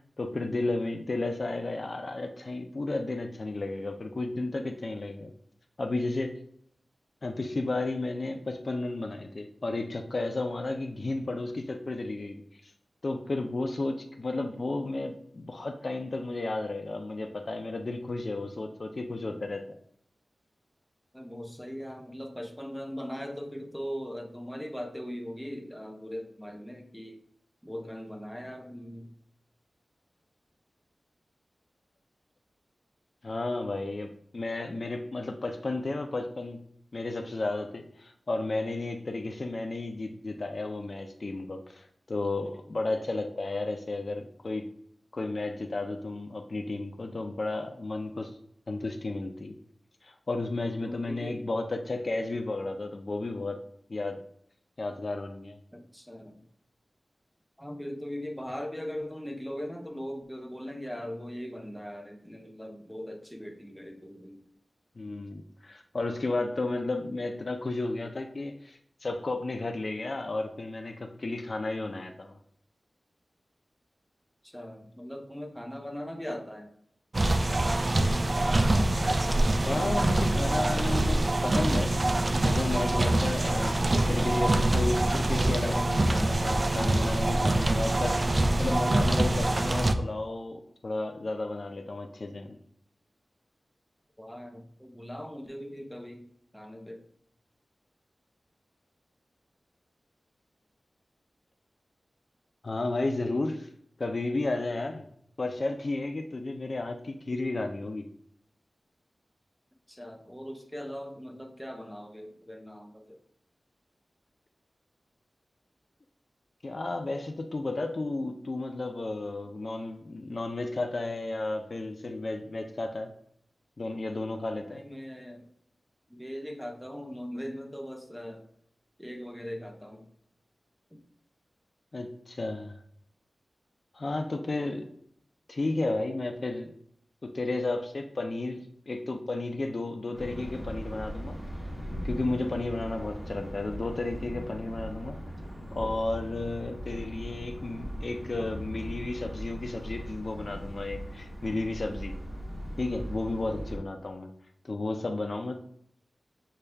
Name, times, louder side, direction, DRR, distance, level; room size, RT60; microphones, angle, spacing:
voice 1, 0.2-5.3 5.8-6.4 7.2-12.7 13.0-19.8 33.2-36.6 36.9-44.7 45.1-48.4 48.7-49.6 50.0-53.6 53.9-54.2 54.8-55.6 65.0-72.4 79.6-82.0 82.4-92.6 102.6-103.7 104.0-105.0 105.4-108.1 116.6-123.1 123.8-124.8 131.9-132.7 133.9-134.9 135.5-136.7 137.2-141.4 142.0-145.2 145.7-152.2 152.8-154.3 154.6-155.5, left 2 dB, 50° left, 5 dB, 0.4 m, -33 dB
voice 2, 21.1-27.2 27.6-29.1 50.6-51.4 55.7-56.5 57.6-64.4 74.4-76.7 94.2-97.1 109.9-113.2 124.7-125.5 126.1-128.5 129.0-130.1, equal, ahead, 3 dB, 0.6 m, -40 dB
sound 1, 77.1-89.9, right 1 dB, 35° right, 0.3 m, -25 dB
sound 2, 140.1-153.8, equal, 15° right, 1.1 m, -39 dB
6.6 x 2.3 x 3.3 m, 0.65 s
wide cardioid pair, 100°, 0 cm